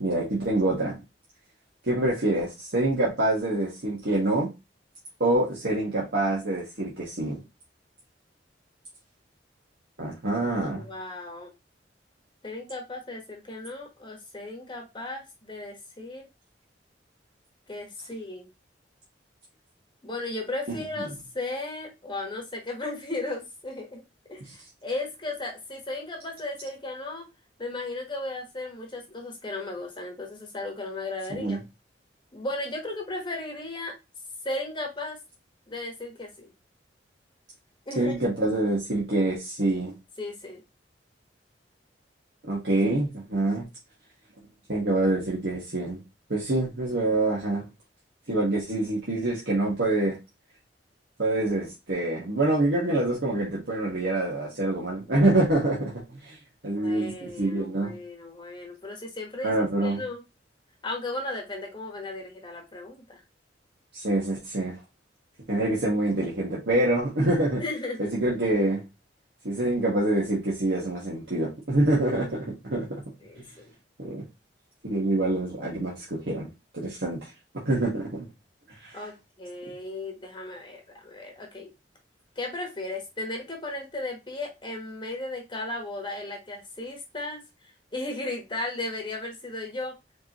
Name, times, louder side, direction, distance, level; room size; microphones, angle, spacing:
voice 1, 0.0-1.0 1.9-4.5 5.2-7.4 10.0-10.9 20.7-21.1 31.3-31.6 37.9-39.9 42.4-43.6 44.7-46.0 46.3-47.6 48.3-50.2 51.2-56.4 56.6-58.0 59.4-60.0 63.9-64.8 65.5-67.6 68.0-68.8 69.4-72.9 74.0-74.2 74.8-76.5 76.7-77.3 77.6-78.3 78.7-79.0, right 2 dB, 65° right, 1.5 m, -26 dB
voice 2, 10.7-11.5 12.4-16.3 17.7-18.5 20.0-24.0 24.3-27.3 27.6-31.6 32.3-33.9 34.4-35.2 35.7-36.5 37.9-38.1 40.2-40.6 56.7-59.5 59.8-60.2 60.8-63.2 67.6-68.1 73.2-73.7 78.9-81.7 82.4-87.4 87.9-89.9, left 2 dB, 25° left, 1.2 m, -35 dB
5.1 x 3.3 x 2.9 m
head